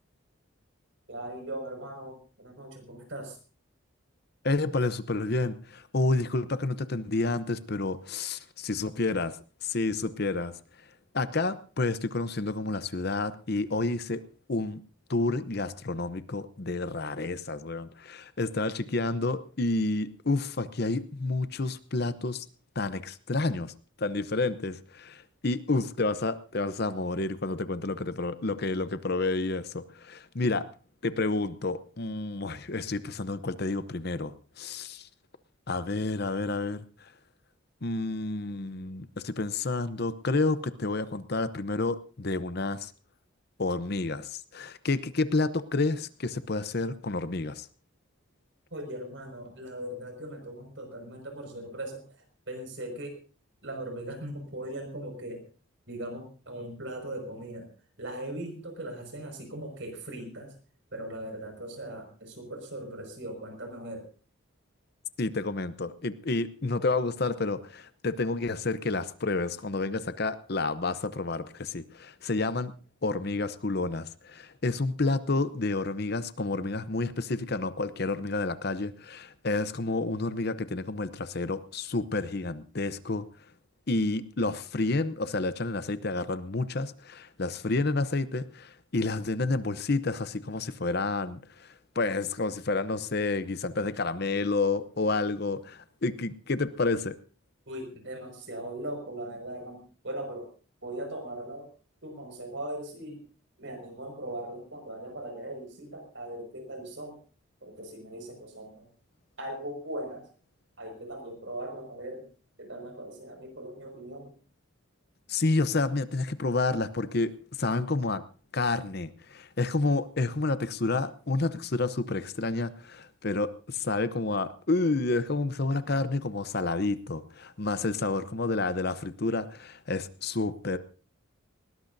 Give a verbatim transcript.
Y ahí yo, hermano, buenas noches, ¿cómo estás? Épale, súper bien. Uy, disculpa que no te atendí antes, pero si supieras, si supieras. Acá, pues estoy conociendo como la ciudad y hoy hice un tour gastronómico de rarezas, weón. Estaba chequeando y, uff, aquí hay muchos platos tan extraños, tan diferentes. Y uff, te vas a, te vas a morir cuando te cuente lo que, te, pro- lo que, lo que probé y eso. Mira, te pregunto, mm, ay, estoy pensando en cuál te digo primero. A ver, a ver, a ver. Mm, estoy pensando, creo que te voy a contar primero de unas hormigas. ¿Qué, qué, qué plato crees que se puede hacer con hormigas? Oye, hermano, la verdad que me tomó totalmente por sorpresa. Pensé que las hormigas no podían como que, digamos, a un plato de comida. Las he visto que las hacen así como que fritas, pero la verdad que, o sea, es súper sorpresivo. Cuéntame a ver. Sí, te comento. Y, y no te va a gustar, pero te tengo que hacer que las pruebes. Cuando vengas acá, la vas a probar, porque sí. Se llaman hormigas culonas. Es un plato de hormigas, como hormigas muy específicas, no cualquier hormiga de la calle. Es como una hormiga que tiene como el trasero súper gigantesco. Y los fríen, o sea, le echan en aceite, agarran muchas, las fríen en aceite y las venden en bolsitas, así como si fueran pues como si fueran, no sé, guisantes de caramelo o algo. ¿Y ¿Qué, qué te parece? Uy, demasiado loco, la verdad, hermano. Bueno, pero voy a tomar tu consejo a ver si me animo a probarlo cuando vaya para allá de visita, a ver qué tal son. Porque si me dicen que son algo buenas, hay que también probarlas, a ver qué tal me parecen a mí, por mi opinión. Sí, o sea, mira, tienes que probarlas porque saben como a carne. Es como, es como la textura, una textura súper extraña, pero sabe como a, uy, es como un sabor a carne como saladito, más el sabor como de la, de la fritura es súper.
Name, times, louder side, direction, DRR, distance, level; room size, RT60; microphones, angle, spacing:
voice 1, 1.1-3.4 48.7-52.0 52.5-53.2 53.6-55.4 55.9-57.7 58.0-60.5 60.9-64.1 97.7-100.5 100.8-101.7 102.0-103.2 103.6-107.2 107.6-108.9 109.4-110.2 110.8-112.3 112.6-114.3 125.7-126.0, right 1 dB, 60° right, 4 dB, 5.7 m, -39 dB
voice 2, 4.4-9.4 9.6-10.6 11.1-14.2 14.5-14.8 15.1-22.5 22.8-23.7 24.0-30.7 31.0-35.1 35.7-37.1 37.8-42.9 43.6-47.7 65.2-72.7 73.0-83.2 83.9-91.7 92.0-97.2 115.3-118.2 118.5-130.8, left 3 dB, 50° left, 13 dB, 0.7 m, -30 dB
20.0 x 19.0 x 2.7 m, 0.38 s
head